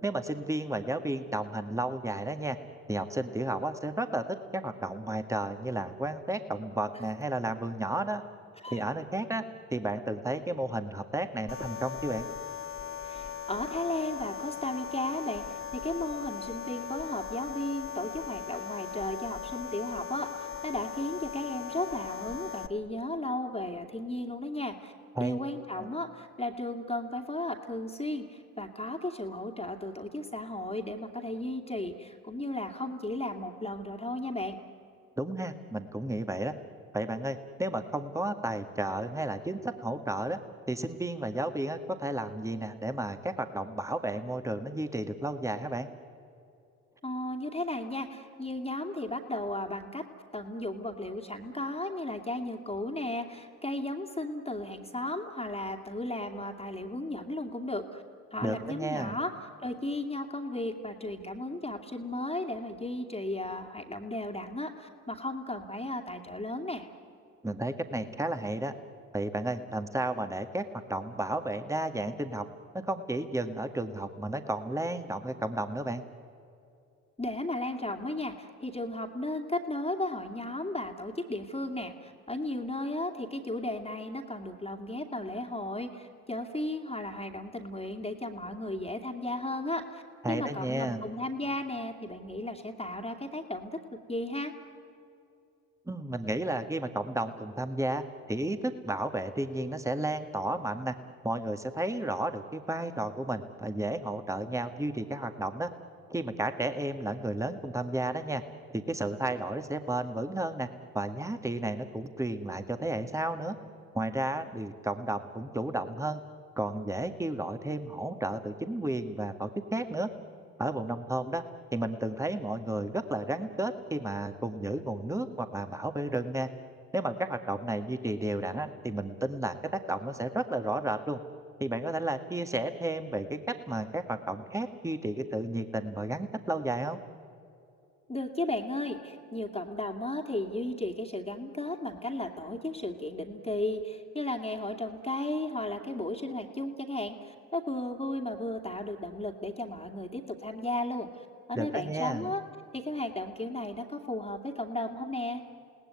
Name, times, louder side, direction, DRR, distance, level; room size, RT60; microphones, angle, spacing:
voice 1, 0.0-2.6 2.9-8.2 8.7-9.4 9.7-12.3 25.2-25.4 25.8-25.9 35.2-36.5 36.9-40.4 40.7-45.9 58.4-59.2 67.4-68.7 69.1-72.4 72.7-76.0 90.2-91.1 95.9-100.9 101.2-105.7 106.1-108.4 108.7-110.7 110.9-113.5 113.9-116.2 116.6-120.1 120.6-121.4 121.7-126.5 126.9-131.2 131.6-137.0 151.6-152.3, right 1 dB, 5° right, 8 dB, 1.8 m, -32 dB
sound 1, 11.5-22.7, left 8 dB, 30° left, 1.6 m, -39 dB
voice 2, 13.0-24.9 25.2-34.6 47.0-50.0 50.3-58.0 58.3-59.3 59.6-66.9 77.2-90.0 90.3-93.7 94.1-94.5 138.1-152.4 152.7-155.4, left 1 dB, 15° left, 3 dB, 2.5 m, -35 dB
29.5 x 18.5 x 9.7 m, 2.5 s
figure-of-eight pair, 50°, 42 cm